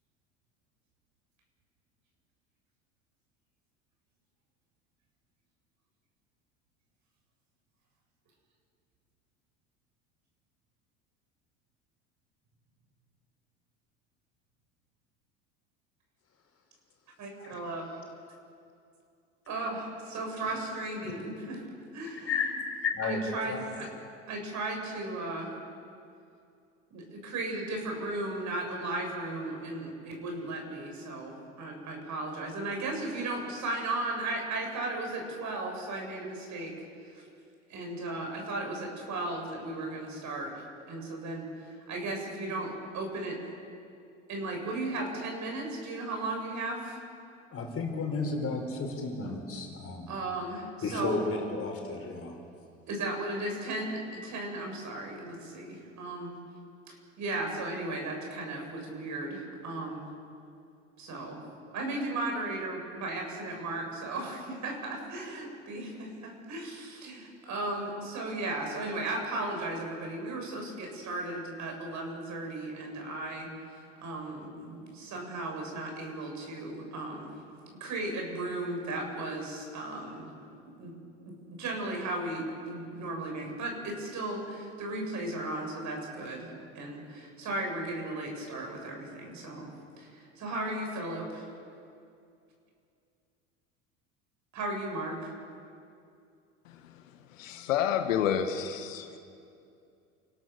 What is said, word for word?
Fight Club. Oh, so frustrating. I I tried I I tried to, uh d create a different room, not a live room, and it wouldn't let me, so I I apologize, and I guess if you don't sign on I I thought it was at twelve, so I made a mistake, and, uh, I thought it was at twelve that we were gonna start, and so then I guess if you don't open it in, like what do you have, ten minutes? Do you know how long you have? I think one has about fifteen minutes, um, Um, so before and after, yeah. Is that what it is? ten ten I'm sorry, let's see, um yeah, so anyway, that kind of was weird, um, so I made you moderator by accident, Mark, so yeah. Be um, so yeah, so anyway, I apologize, everybody. We were supposed to get started at eleven thirty, and I, um, somehow was not able to, um, create a room that was, um, generally how we normally make but it's still the replays are on, so that's good, and sorry we're getting a late start with everything, so so how are you, Philip? How are you, Mark? Fabulous.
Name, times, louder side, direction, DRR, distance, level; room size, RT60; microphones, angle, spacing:
voice 1, 17.2-17.9 19.5-21.6 21.9-22.4 23.0-23.9 24.3-25.5 26.9-36.7 37.1-37.2 37.7-43.4 44.3-47.0 50.1-51.2 52.9-56.3 56.9-60.1 61.0-61.4 61.7-77.3 77.8-80.3 80.8-80.9 81.2-86.5 86.7-89.7 90.0-91.5 94.5-95.3, right 2 dB, 45° right, 1 dB, 7.6 m, -36 dB
voice 2, 22.2-23.2 23.5-23.6 47.5-50.1 50.8-52.4, left 4 dB, 35° left, 2 dB, 5.8 m, -33 dB
voice 3, 96.7-99.2, left 9 dB, 80° left, 7 dB, 1.7 m, -30 dB
29.5 x 17.0 x 7.0 m, 2.5 s
hypercardioid pair, 75°, 38 cm